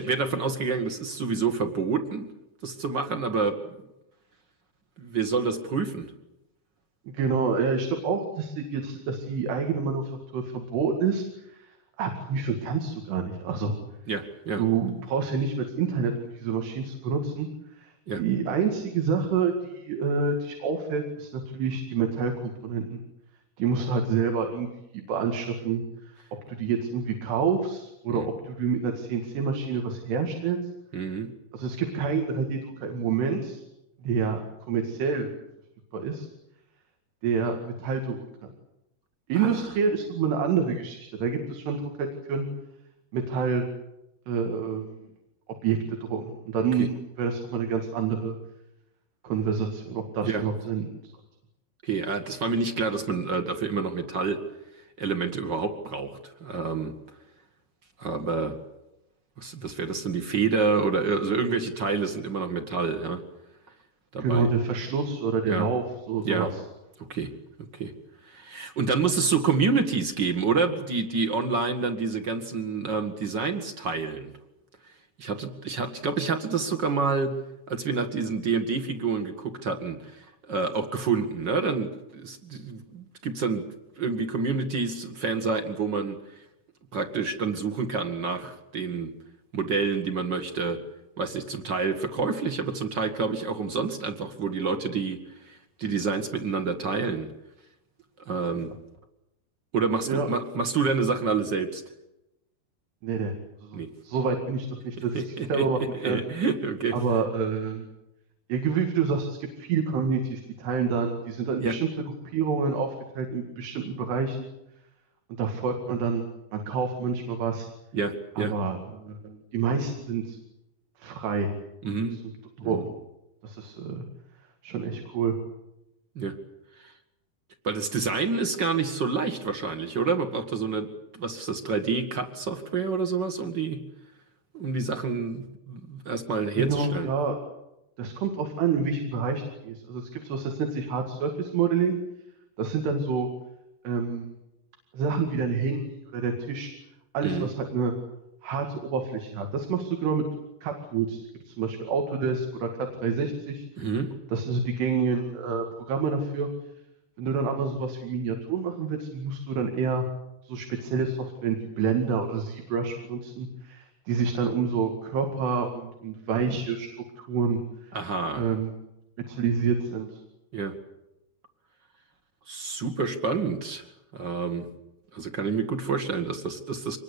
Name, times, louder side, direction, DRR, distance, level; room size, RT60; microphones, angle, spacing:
voice 1, 0.0-2.3 2.6-3.7 5.0-6.1 14.1-14.6 18.1-18.2 28.1-28.3 30.9-31.3 39.3-39.5 46.8-46.9 50.2-50.4 51.8-54.4 55.0-56.9 58.0-58.6 59.4-63.2 64.1-64.5 65.5-65.7 66.2-66.5 67.1-67.3 67.7-67.9 68.3-74.3 75.2-77.3 77.7-83.6 84.0-86.2 86.9-89.1 89.5-90.8 91.2-95.2 95.5-97.3 98.2-98.7 99.7-101.8 103.7-103.9 105.1-105.6 105.9-106.9 111.6-111.7 117.9-118.5 121.8-122.2 122.6-122.9 126.1-126.3 126.8-126.9 127.6-130.9 131.1-133.8 134.5-137.1 147.2-147.5 153.8-154.1 167.9-168.4 170.5-170.7 172.5-173.8 174.1-174.7 175.1-177.0, right 4 dB, 45° right, 7 dB, 1.4 m, -28 dB
voice 2, 7.1-11.2 11.5-11.7 12.0-13.8 14.6-17.5 17.8-23.0 23.6-25.8 26.5-30.6 31.5-33.6 34.0-34.4 34.7-35.3 35.9-36.3 37.2-38.5 39.3-42.5 43.1-43.7 44.3-45.0 45.6-48.4 49.2-51.1 64.2-66.5 100.1-100.3 103.0-103.3 103.6-106.2 106.9-107.9 108.5-111.9 112.3-114.5 115.4-116.2 116.5-117.7 118.4-120.4 121.0-121.5 122.1-122.2 122.6-122.8 123.4-124.1 124.6-125.4 136.6-137.4 138.0-142.0 142.6-143.3 143.8-144.3 144.9-145.9 146.1-146.7 147.1-147.9 148.4-150.2 150.6-152.7 153.0-153.6 154.3-156.5 157.2-160.0 160.4-166.9 167.2-167.6 168.4-168.7 169.3-170.2, right 5 dB, 80° right, 4 dB, 4.3 m, -28 dB
25.5 x 21.0 x 8.3 m, 0.90 s
omnidirectional pair, 4.7 m